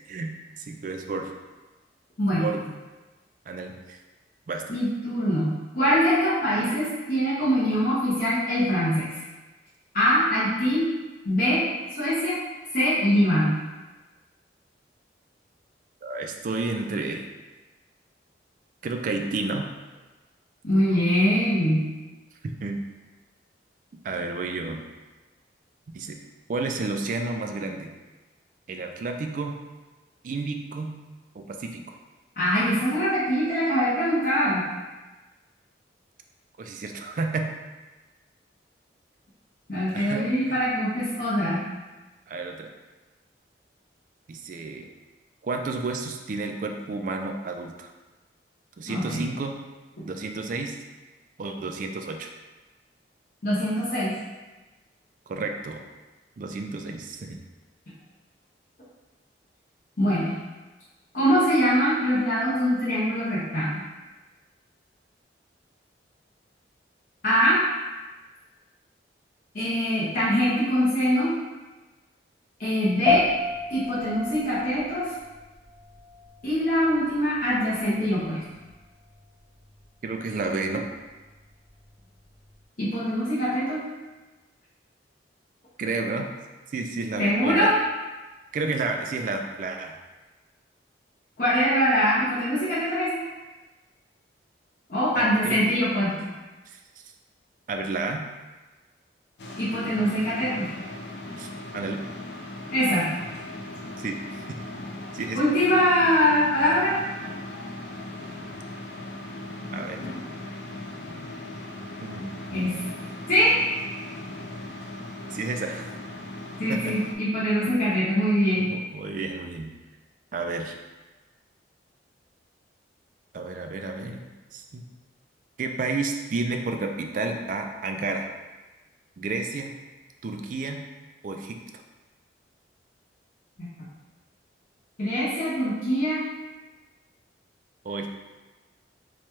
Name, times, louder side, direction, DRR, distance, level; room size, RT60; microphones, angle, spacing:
voice 1, 0.1-1.3 2.3-2.6 3.5-4.0 4.5-4.8 16.0-17.2 18.8-19.7 22.4-22.8 24.0-24.8 25.9-26.2 26.5-27.9 28.7-29.5 30.2-30.9 31.3-32.0 36.6-37.5 39.9-40.6 42.3-42.7 44.3-44.9 45.4-47.9 48.8-49.6 50.1-50.8 51.4-52.3 55.3-55.8 56.4-57.4 80.0-80.9 85.8-86.3 86.7-87.7 88.5-90.0 95.2-95.7 96.7-96.8 97.7-98.2 101.4-101.5 101.7-102.0 104.0-104.6 105.1-105.5 109.7-110.0 112.0-112.6 115.3-115.9 116.7-116.9 117.7-117.8 118.5-119.7 120.3-120.8 123.3-124.8 125.6-128.3 129.2-129.7 130.2-130.8 131.2-131.6 137.8-138.1, right 3 dB, 45° right, 4 dB, 0.3 m, -31 dB
voice 2, 2.2-2.5 4.7-9.1 9.9-10.9 11.2-11.6 11.9-12.4 12.7-13.6 20.6-21.9 32.4-34.6 39.7-41.6 48.9-49.2 50.0-50.1 53.4-54.1 60.0-60.3 61.1-63.7 67.2-67.6 69.5-71.3 72.6-73.3 73.7-75.1 76.4-78.4 82.8-83.8 87.2-87.7 91.4-93.2 94.9-96.3 99.6-100.7 102.7-103.1 105.3-106.9 112.5-112.8 113.3-113.5 116.6-118.7 133.6-133.7 135.0-136.2, equal, 50° left, -10 dB, 0.9 m, -23 dB
sound 1, 73.1-82.6, left 4 dB, 10° left, 0.7 m, -33 dB
sound 2, 99.4-117.1, left 1 dB, 70° left, 0.5 m, -38 dB
3.1 x 2.3 x 4.3 m, 1.2 s
head